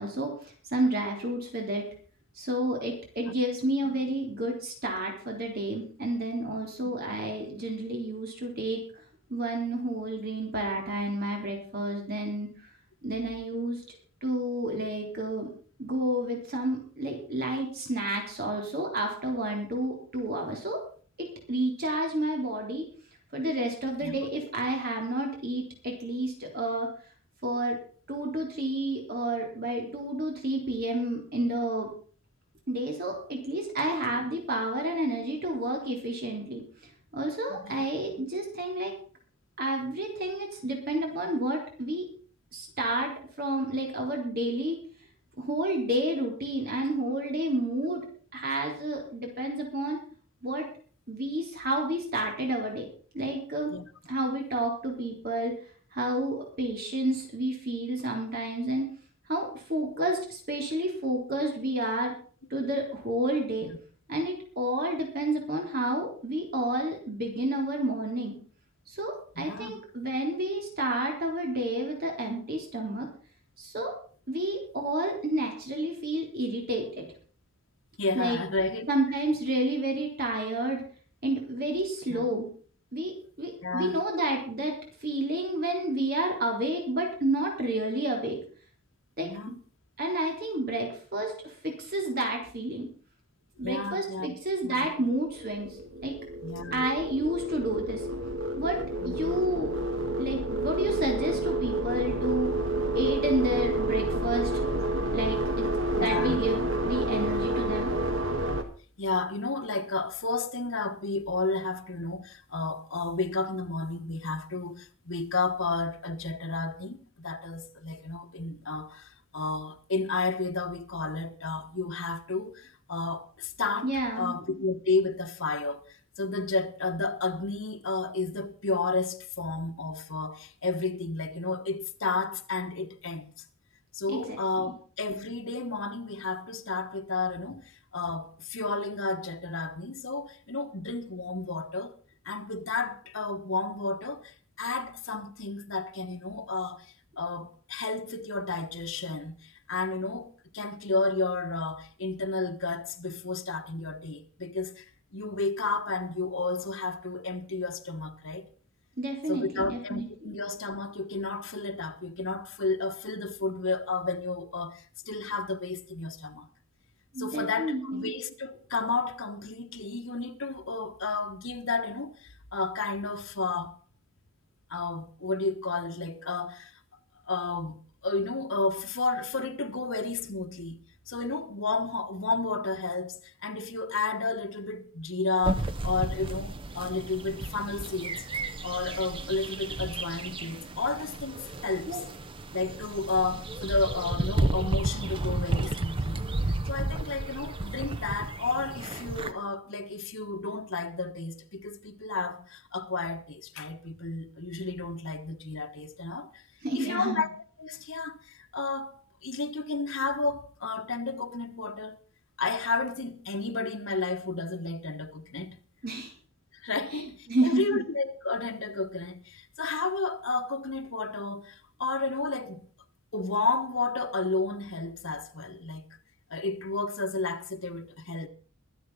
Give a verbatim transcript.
also some dry fruits with it. So it it gives me a very good start for the day. And then also I generally used to take one whole grain paratha in my breakfast. Then then I used to like uh, go with some like light snacks also after one to two hours, so it recharge my body for the rest of the day. If I have not eat at least uh, for two to three, or by two to three p m in the day, so at least I have the power and energy to work efficiently. Also, I just think like everything it's depend upon what we start from, like our daily whole day routine and whole day mood has uh, depends upon what we how we started our day, like uh, Yeah. how we talk to people, how patience we feel sometimes, and how focused, especially focused we are to the whole day. And it all depends upon how we all begin our morning. So I Yeah. think when we start our day with an empty stomach, so we all naturally feel irritated, like Yeah. Right. sometimes really very tired and very Yeah. slow. We we, we Yeah. know that that feeling when we are awake but not really awake, like. Yeah. And I think breakfast fixes that feeling. Yeah. Breakfast Yeah. fixes that mood swings, like Yeah. I used to do this. What you, like what do you suggest to people to eat in their breakfast, like it's, that will Yeah. give the energy to them? Yeah, you know, like uh, first thing uh, we all have to know, uh, uh, wake up in the morning. We have to wake up our uh, Jataragni. That is like you know in uh, uh, in Ayurveda we call it. Uh, you have to uh, start Yeah. uh, with your day with the fire. So the jet, uh, the Agni uh, is the purest form of uh, everything. Like you know, it starts and it ends. So uh, Exactly. every day morning we have to start with our you know uh, fueling our Jataragni. So, you know, drink warm water, and with that uh, warm water, add some things that can, you know, uh, uh, help with your digestion and, you know, can clear your uh, internal guts before starting your day, because you wake up and you also have to empty your stomach, right? So Definitely, without emptying definitely. your stomach, you cannot fill it up. You cannot fill uh, fill the food wi- uh, when you uh, still have the waste in your stomach. So for that Definitely. waste to come out completely, you need to uh, uh, give that you know uh, kind of uh, uh, what do you call it, like uh, um, uh, you know uh, for for it to go very smoothly. So you know warm ho- warm water helps, and if you add a little bit jeera, or you know a little bit funnel seeds, or a, a little bit ajwain seeds, all these things helps, like to uh, for the uh, you know uh, motion to go very smoothly. So I think like you know drink that, or if you uh, like if you don't like the taste, because people have acquired taste, right? People usually don't like the jeera taste and all. If you don't Yeah. like the taste, yeah, uh, it's like you can have a uh, tender coconut water. I haven't seen anybody in my life who doesn't like tender coconut. Right? Everyone like a tender coconut. So have a, a coconut water, or you know, like warm water alone helps as well. Like uh, it works as a laxative. It helps.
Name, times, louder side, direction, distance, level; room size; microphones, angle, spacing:
voice 1, 0.0-1.9 2.4-8.8 9.3-12.5 13.0-13.8 14.2-15.5 15.8-20.8 21.2-22.8 23.3-26.9 27.4-27.8 28.1-31.9 32.7-36.6 37.1-39.0 39.6-42.1 42.5-43.1 43.4-44.8 45.4-48.1 48.3-50.0 50.4-50.7 51.1-52.9 53.1-53.7 54.1-55.5 55.9-58.9 59.3-62.2 62.5-63.7 64.1-68.3 68.9-73.1 73.6-73.9 74.3-77.0 78.2-78.4 78.9-80.8 81.2-82.5 82.9-84.7 85.0-88.4 89.2-89.5 90.0-92.9 93.6-95.7 96.0-96.1 96.7-98.1 98.6-99.8 100.2-102.5 102.9-104.5 105.1-105.4 106.0-107.9 123.8-124.3 134.1-134.2 134.6-134.7 159.0-160.1 167.1-168.1 191.9-192.0 206.6-207.2 215.8-216.1 216.9-217.0 217.3-217.8, right 1 dB, 45° right, 3.7 m, -30 dB
voice 2, 37.5-37.8 53.7-53.8 63.6-63.7 69.4-69.7 78.0-78.9 82.1-82.2 83.6-84.0 89.2-89.5 93.6-94.3 94.6-95.1 96.4-96.8 99.0-99.4 106.0-106.4 109.0-125.8 126.2-133.3 133.9-141.9 142.2-146.9 147.2-154.8 155.1-158.5 159.3-166.5 167.2-173.8 174.7-176.7 177.3-177.8 178.0-180.8 181.1-188.2 188.6-192.0 192.5-206.4 206.7-212.0 212.4-215.5 216.6-222.7 223.1-225.8 226.3-228.3, left 3 dB, 70° left, 1.3 m, -32 dB
sound 1, 95.0-108.6, right 1 dB, 65° right, 1.9 m, -30 dB
sound 2, 185.4-199.3, right 2 dB, 25° right, 0.7 m, -32 dB
23.5 x 8.1 x 4.1 m
head